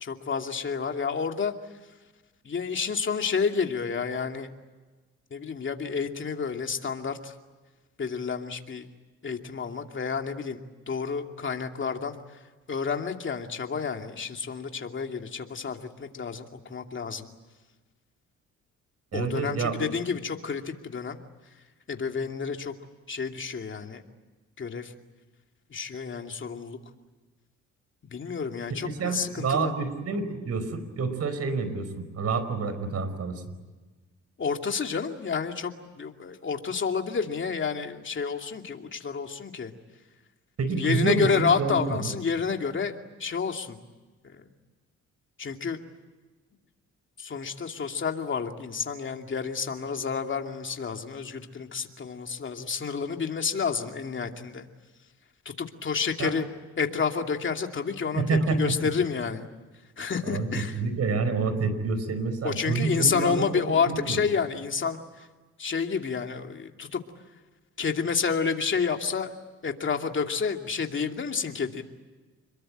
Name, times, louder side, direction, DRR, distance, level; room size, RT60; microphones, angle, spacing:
voice 1, 0.0-1.5 2.4-4.5 5.3-7.3 8.0-8.8 9.2-10.6 10.9-12.1 12.7-17.3 19.1-21.2 21.9-22.7 23.1-24.0 24.6-24.9 25.7-26.8 28.1-29.7 34.4-35.7 36.0-39.7 40.8-42.9 43.2-43.8 44.3-44.4 45.4-45.8 47.2-54.6 55.5-56.4 56.8-58.2 58.6-59.5 60.0-60.8 62.4-65.0 65.6-67.0 67.8-69.3 69.6-71.8, left 5 dB, 40° left, 4 dB, 2.6 m, -29 dB
voice 2, 19.1-19.9 28.8-33.4 40.6-42.1 56.2-56.3 58.1-58.8 60.2-64.2, right 4 dB, 55° right, 11 dB, 5.1 m, -28 dB
27.0 x 22.5 x 8.8 m, 1.3 s
cardioid pair, 90°, 30 cm